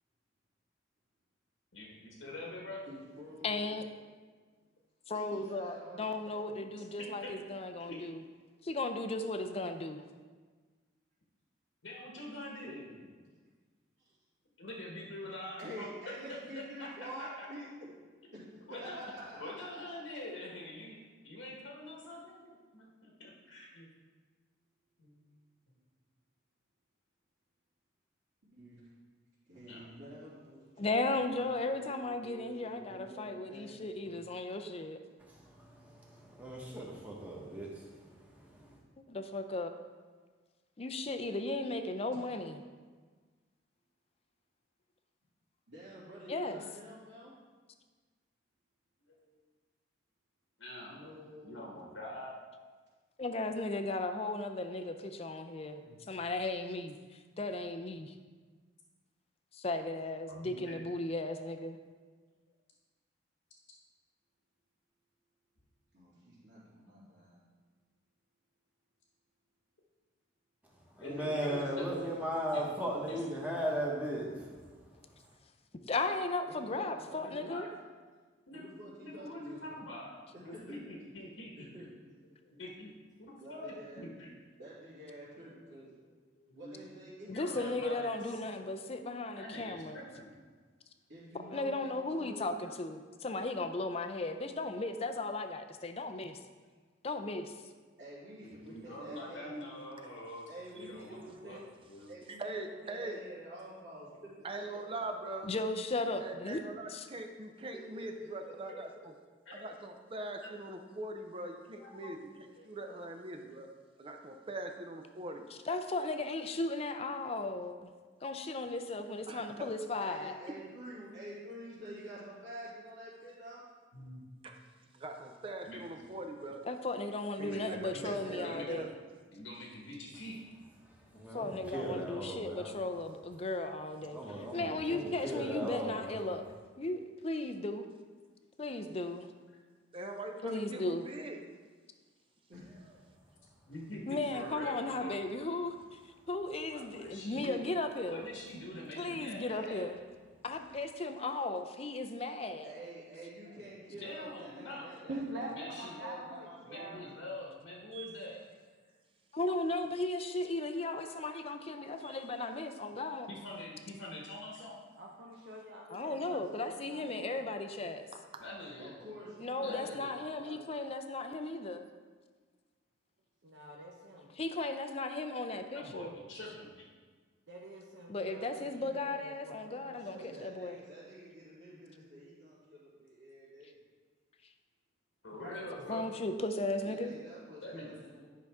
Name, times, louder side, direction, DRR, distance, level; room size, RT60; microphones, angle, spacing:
voice 1, 1.7-2.8 7.2-7.3 7.9-8.0 11.8-12.9 14.6-15.9 16.8-17.5 18.4-19.0 19.4-21.0 21.2-23.9 25.0-25.2 29.6-30.0 49.1-49.2 50.6-51.0 51.4-52.4 55.1-55.2 55.8-56.0 60.3-60.8 71.0-72.1 72.5-72.6 73.1-73.2 74.6-75.1 77.2-77.7 78.5-78.7 79.0-81.5 82.4-82.9 83.2-84.3 86.0-86.8 87.3-88.1 89.4-90.3 98.4-100.5 100.7-102.1 109.4-109.7 110.4-110.5 111.7-112.1 112.6-112.7 123.9-124.3 125.6-125.8 127.4-128.7 129.3-130.4 143.7-145.2 146.7-147.6 148.0-149.9 152.7-152.8 153.9-154.9 155.5-156.0 156.6-158.4 163.3-164.8 166.3-166.4 168.4-168.9 169.6-170.1 175.7-176.8 185.2-186.0 187.6-187.9, left 1 dB, 90° left, -2 dB, 1.3 m, -45 dB
voice 2, 2.9-3.8 5.1-6.1 6.3-6.4 12.6-13.2 14.0-14.2 15.6-17.7 18.3-19.8 28.5-28.9 29.5-30.7 31.0-34.2 42.1-42.2 45.7-47.3 50.9-51.8 65.9-67.4 71.0-72.0 76.5-77.2 78.5-79.7 80.3-80.7 81.6-81.9 83.4-84.1 84.6-85.9 86.5-88.4 91.1-92.5 98.0-99.5 100.5-101.6 102.1-102.5 102.8-104.5 104.7-105.0 107.7-109.1 120.0-123.6 142.5-143.0 152.6-156.9 168.8-170.7 180.1-183.8 186.8-188.3, right 1 dB, 80° right, -12 dB, 2.4 m, -49 dB
voice 3, 3.4-3.8 5.1-8.2 8.6-10.0 30.8-35.0 39.1-39.7 40.8-42.6 46.3-46.6 53.2-58.1 59.5-61.8 75.7-77.7 87.3-90.0 91.3-96.4 97.0-97.5 105.5-106.6 106.9-107.0 115.7-117.9 118.2-120.4 126.7-128.9 131.1-136.4 136.8-137.9 138.6-139.3 140.4-141.1 144.1-146.0 146.3-148.2 149.0-150.0 150.4-152.7 159.3-163.3 165.9-168.1 169.4-171.9 174.4-176.1 178.1-180.8 185.9-187.1, left 2 dB, 30° left, 8 dB, 0.5 m, -36 dB
voice 4, 35.2-38.8 70.9-74.6 131.2-132.7 134.0-136.2, right 1 dB, 10° right, -3 dB, 1.3 m, -37 dB
voice 5, 102.3-103.2 104.4-105.5 106.2-109.1 109.5-113.7 114.0-115.5 119.3-119.7 124.4-124.6 124.9-126.7 127.4-128.9 139.9-141.4 157.9-158.1 162.0-162.3 165.9-166.0 168.3-168.4, right 2 dB, 30° right, 5 dB, 0.5 m, -42 dB
voice 6, 155.1-157.0 165.0-167.9 173.4-174.3 177.5-180.3 185.4-186.2, right 1 dB, 60° right, -2 dB, 0.8 m, -46 dB
10.5 x 5.7 x 3.6 m, 1.4 s
head